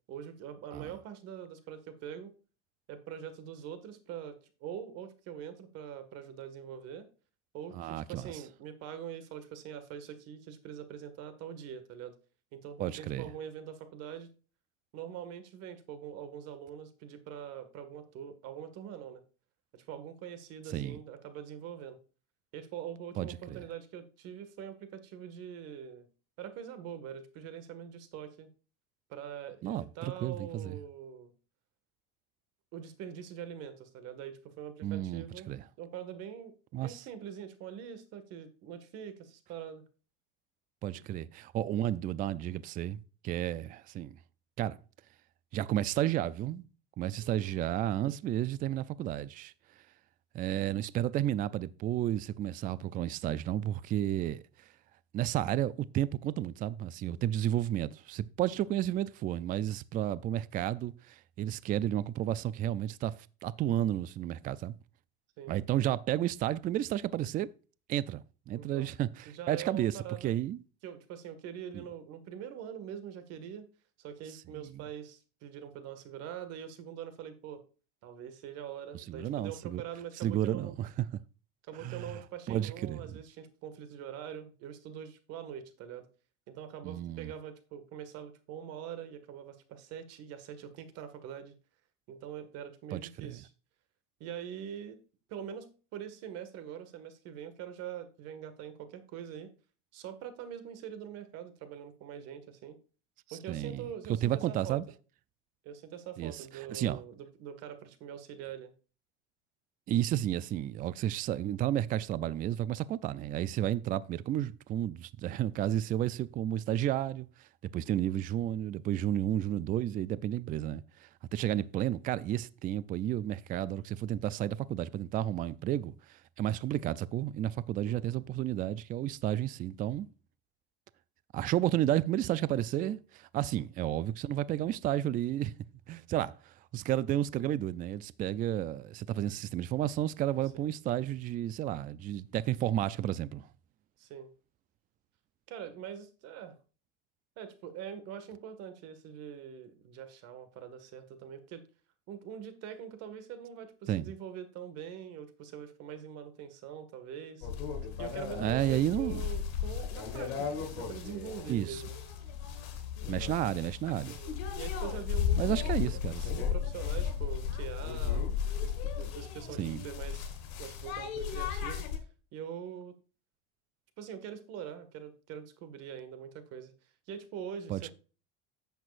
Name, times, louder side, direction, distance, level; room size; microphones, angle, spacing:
voice 1, 0.1-2.3 2.9-7.1 7.5-12.1 12.5-14.3 14.9-19.2 19.7-22.0 22.5-26.1 26.4-28.5 29.1-31.3 32.7-35.5 35.8-36.5 36.8-39.8 40.9-41.0 47.2-47.5 58.4-58.6 65.4-65.5 68.5-68.9 69.3-70.3 70.8-73.7 74.0-77.6 78.0-80.8 81.7-86.0 86.5-91.5 92.1-93.5 94.2-95.0 95.3-99.5 99.9-102.8 103.3-104.8 105.6-108.7 117.9-118.2 127.8-128.2 132.8-132.9 144.0-144.3 145.5-146.6 147.4-151.6 152.1-157.5 158.0-162.0 164.0-168.2 168.6-170.3 170.6-171.9 172.3-172.9 174.0-176.7 177.1-177.9, right 9 dB, 55° right, 1.8 m, -44 dB
voice 2, 7.7-8.3 12.8-13.3 20.7-21.0 23.2-23.6 29.6-30.8 34.8-35.6 36.7-37.0 40.8-44.1 44.6-44.8 45.5-46.7 47.0-49.5 50.3-54.4 55.1-64.7 65.5-67.5 67.9-70.6 71.7-71.8 74.7-74.8 78.9-79.8 80.2-81.1 81.8-82.1 82.5-83.2 86.8-87.3 92.9-93.4 103.3-103.8 104.1-104.9 106.2-106.4 106.7-107.0 109.9-117.3 117.7-130.1 131.3-133.0 133.3-135.5 135.9-143.5 153.9-154.1 158.4-159.2 161.5-161.8 163.1-164.2 165.4-166.4 169.6-169.8 177.7-177.9, right 12 dB, 30° right, 0.4 m, -32 dB
sound 1, 157.4-172.0, left 8 dB, 70° left, 4.1 m, -35 dB
11.0 x 8.0 x 2.5 m
supercardioid pair, 130°, 30 cm